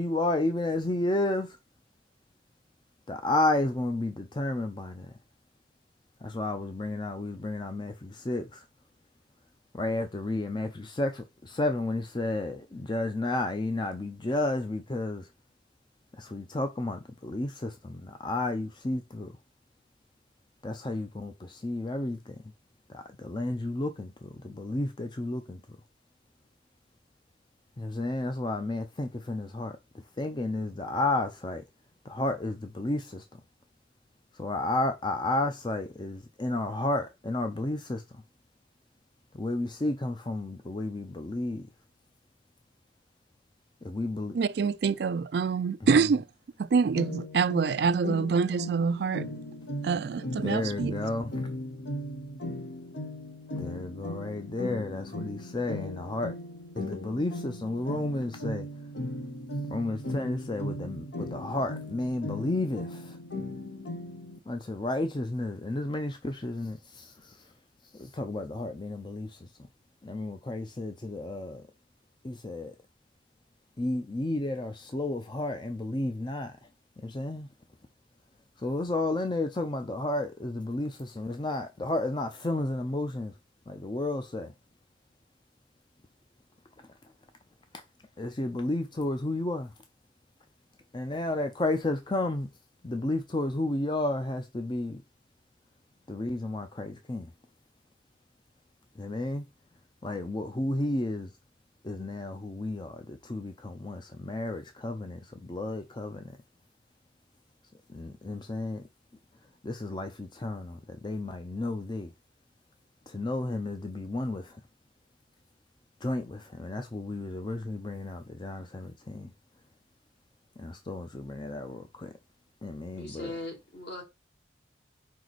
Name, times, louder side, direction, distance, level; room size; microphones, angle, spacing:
voice 1, 0.0-1.6 3.1-5.1 6.2-8.6 9.7-15.3 16.2-19.3 20.6-22.4 22.9-24.1 24.4-25.6 27.8-29.8 30.2-31.6 32.1-33.2 34.3-38.0 39.4-41.6 43.8-44.4 50.4-51.3 53.6-56.3 56.8-58.7 59.7-63.2 64.5-67.4 67.9-69.5 70.0-71.6 72.2-72.7 73.8-76.5 77.0-77.5 78.6-83.3 83.7-84.5 87.7-87.8 88.2-89.7 90.9-92.5 92.8-95.0 96.1-97.3 99.0-99.4 100.0-101.3 101.8-106.3 107.9-108.8 109.6-112.1 113.1-114.5 116.0-119.3 120.6-122.1 122.6-123.3, left 2 dB, 25° left, 0.5 m, -32 dB
voice 2, 44.3-46.2 46.6-49.3 49.8-50.9, right 5 dB, 60° right, 0.3 m, -26 dB
sound 1, 46.9-64.4, left 1 dB, 80° left, 1.0 m, -37 dB
voice 3, 123.0-124.0, left 2 dB, 60° left, 2.2 m, -39 dB
5.0 x 4.7 x 4.0 m
head